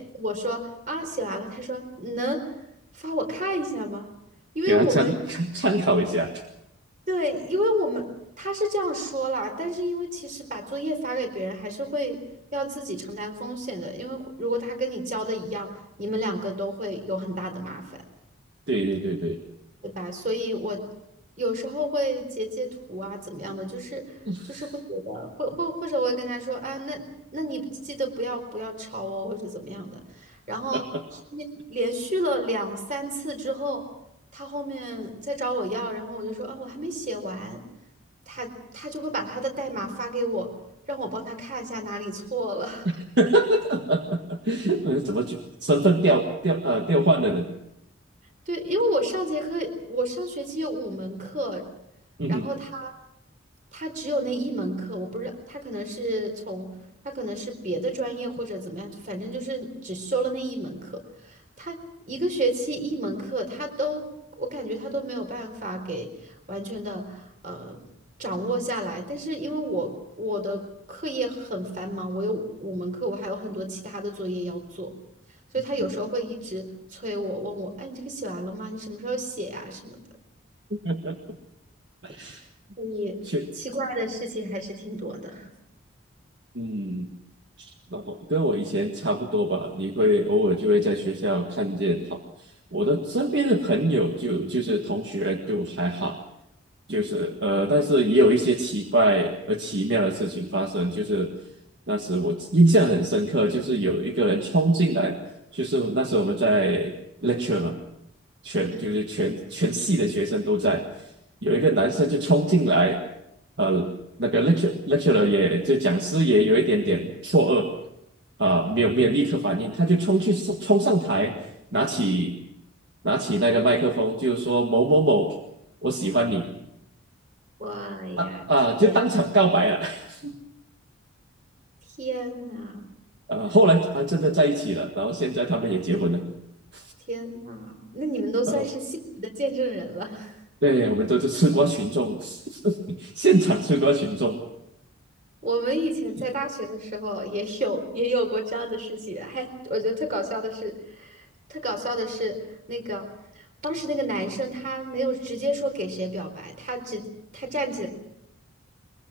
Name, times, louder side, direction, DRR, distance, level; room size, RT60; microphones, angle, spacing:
voice 1, 0.2-2.4 2.9-4.1 4.5-5.2 7.1-8.1 8.4-12.2 12.5-15.7 16.0-17.9 19.8-20.8 21.4-24.0 24.5-27.0 27.3-30.9 31.1-33.8 34.3-37.6 38.3-40.5 40.9-43.0 48.5-51.6 52.3-52.9 53.7-56.7 57.0-61.8 62.1-64.0 64.4-66.1 66.5-67.8 68.2-70.6 70.9-74.9 75.5-80.0 82.8-83.2 83.6-85.5 108.7-108.8 127.6-128.4 128.8-129.0 132.0-132.9 137.1-140.4 145.4-152.4 152.7-153.1 153.3-157.0 157.3-157.9, right 1 dB, 40° right, 6 dB, 4.3 m, -30 dB
voice 2, 4.7-6.4 18.7-19.4 24.3-24.7 30.7-30.8 43.2-47.5 52.2-52.5 80.7-81.2 82.0-82.4 83.2-83.5 86.5-87.1 87.6-92.2 92.7-96.2 96.9-101.3 101.9-105.2 105.5-106.9 107.2-107.8 108.4-110.8 111.4-113.0 113.6-113.9 114.2-117.7 118.4-121.4 121.7-122.3 123.0-125.4 125.8-126.5 128.2-130.3 133.3-136.3 136.7-136.9 138.5-138.7 140.6-144.4, right 1 dB, 60° right, 4 dB, 1.7 m, -23 dB
23.0 x 22.5 x 6.3 m, 0.79 s
head